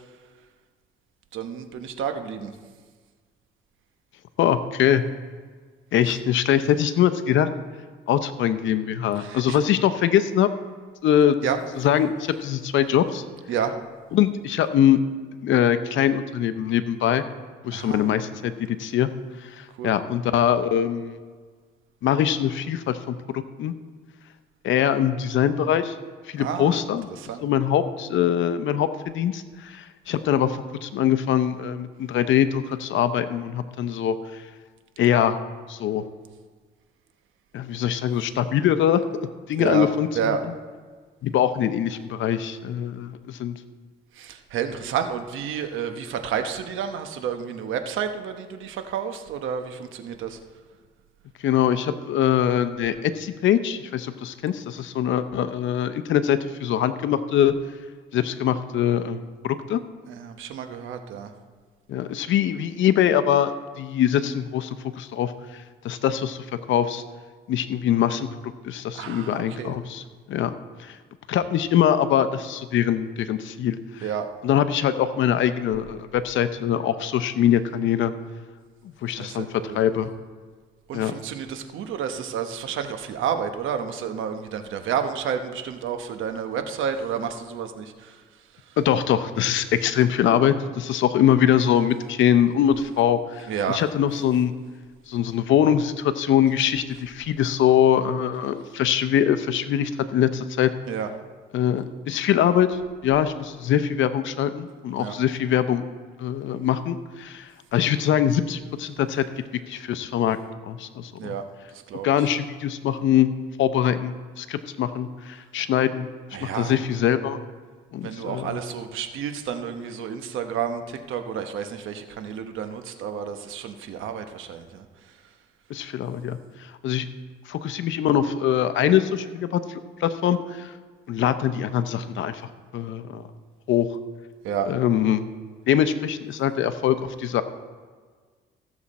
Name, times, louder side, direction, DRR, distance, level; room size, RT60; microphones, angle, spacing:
voice 1, 1.3-2.5 9.2-9.6 11.4-11.6 13.5-13.7 17.7-18.1 19.8-20.0 26.4-26.8 27.2-27.5 39.6-39.9 40.1-40.4 44.1-50.4 60.1-61.3 68.9-69.7 74.0-74.3 79.2-79.8 80.9-88.2 93.5-93.8 100.9-101.1 105.0-105.2 111.2-111.4 111.7-112.3 116.3-116.8 118.0-124.8 134.4-134.7, right 8 dB, 85° right, 7 dB, 1.0 m, -30 dB
voice 2, 4.4-5.0 5.9-7.5 8.1-10.5 11.0-11.4 11.8-13.2 14.1-15.0 15.4-17.2 17.6-18.5 18.8-19.1 19.4-21.2 22.0-23.7 24.6-25.9 26.3-27.1 27.4-34.4 35.0-35.4 35.7-36.0 37.5-39.0 39.5-40.4 41.2-43.5 51.4-57.5 58.1-59.8 61.9-67.0 67.5-70.5 70.8-71.0 71.3-74.1 74.4-78.1 79.0-79.5 79.7-80.1 80.9-81.2 88.8-94.5 95.1-100.7 101.5-105.8 106.2-109.2 109.7-110.4 110.7-111.3 112.0-113.3 113.6-116.1 116.4-117.4 117.9-118.6 125.7-126.4 126.8-127.1 127.5-130.7 131.1-132.4 132.7-133.2 133.7-133.9 134.7-135.2 135.7-137.4, left 10 dB, 75° left, 12 dB, 0.7 m, -23 dB
15.0 x 7.2 x 4.2 m, 1.5 s
cardioid pair, 90°, 20 cm